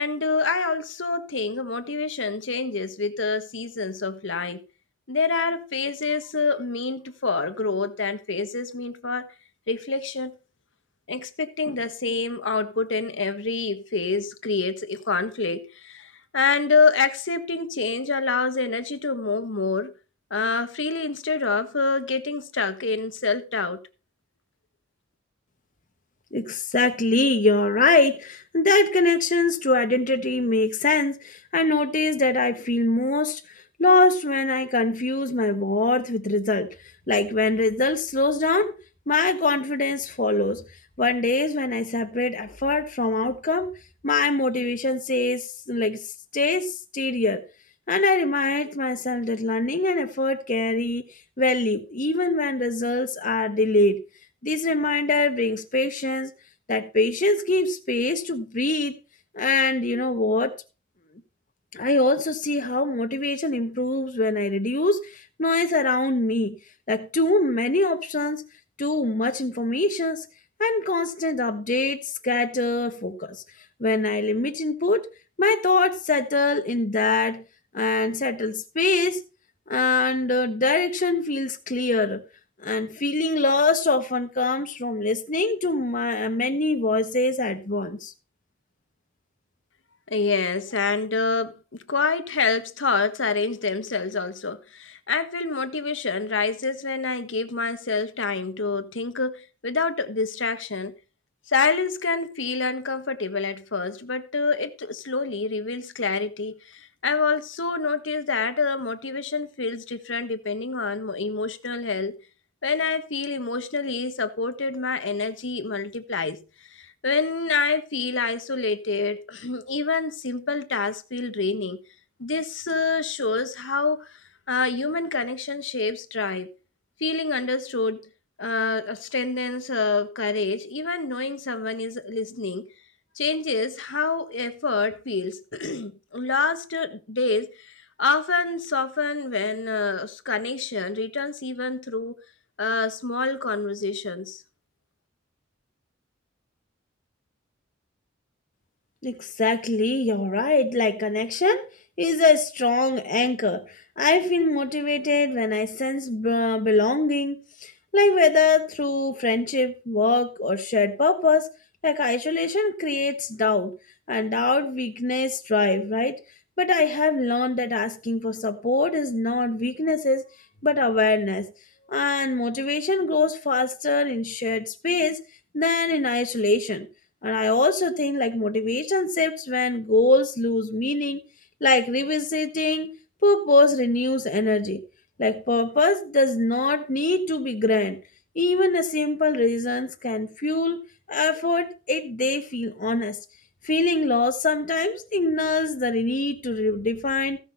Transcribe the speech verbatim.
And uh, I also think motivation changes with the seasons of life. There are phases uh, meant for growth and phases meant for reflection. Expecting the same output in every phase creates a conflict, and uh, accepting change allows energy to move more uh, freely instead of uh, getting stuck in self doubt. Exactly, you're right. That connections to identity make sense. I notice that I feel most lost when I confuse my worth with result. Like when results slows down, my confidence follows. One days when I separate effort from outcome, my motivation says like stays steadier. And I remind myself that learning and effort carry value even when results are delayed. This reminder brings patience. That patience gives space to breathe. And you know what? I also see how motivation improves when I reduce noise around me, like too many options, too much information, and constant updates scatter focus. When I limit input, my thoughts settle in that and settle space, and uh, direction feels clear. And feeling lost often comes from listening to my, many voices at once. Yes, and uh, quiet helps thoughts arrange themselves also. I feel motivation rises when I give myself time to think uh, without distraction. Silence can feel uncomfortable at first, but uh, it slowly reveals clarity. I've also noticed that uh, motivation feels different depending on mo- emotional health. When I feel emotionally supported, my energy multiplies. When I feel isolated, even simple tasks feel draining. This uh, shows how uh, human connection shapes drive. Feeling understood uh, strengthens uh, courage. Even knowing someone is listening changes how effort feels. Last uh, days often soften when uh, connection returns even through uh, small conversations. Exactly, you're right. Like connection is a strong anchor. I feel motivated when I sense b- belonging, like whether through friendship, work, or shared purpose. Like isolation creates doubt, and doubt weakness drive, right? But I have learned that asking for support is not weaknesses but awareness, and motivation grows faster in shared space than in isolation. And I also think like motivation shifts when goals lose meaning, like revisiting purpose renews energy. Like purpose does not need to be grand. Even a simple reasons can fuel effort if they feel honest. Feeling lost sometimes ignores the need to redefine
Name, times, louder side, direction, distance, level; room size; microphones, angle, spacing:
voice 1, 0.0-4.6 5.1-9.3 9.7-10.3 11.1-19.9 20.3-23.8 90.1-91.5 91.9-100.9 101.5-112.2 112.6-116.4 116.7-121.8 122.2-124.1 124.5-126.5 127.0-128.0 128.4-132.7 133.2-142.2 142.6-144.4, left 4 dB, 75° left, 1.4 m, -26 dB
voice 2, 26.3-33.4 33.8-36.7 37.1-38.7 39.1-40.6 41.0-43.7 44.0-46.0 46.3-47.4 47.9-51.0 51.4-54.0 54.4-56.3 56.7-59.0 59.3-60.5 61.7-65.0 65.4-66.6 66.9-68.4 68.8-70.2 70.6-73.4 73.8-75.0 75.4-77.4 77.7-79.2 79.7-82.2 82.6-88.1 149.0-151.7 152.0-153.6 154.0-161.5 161.8-163.7 164.1-166.2 166.6-170.2 170.6-171.5 171.9-175.2 175.5-176.9 177.2-181.2 181.6-182.9 183.2-184.8 185.2-188.0 188.3-190.8 191.1-193.2 193.6-197.4, left 3 dB, 45° left, 1.4 m, -23 dB
16.0 x 6.3 x 5.6 m
head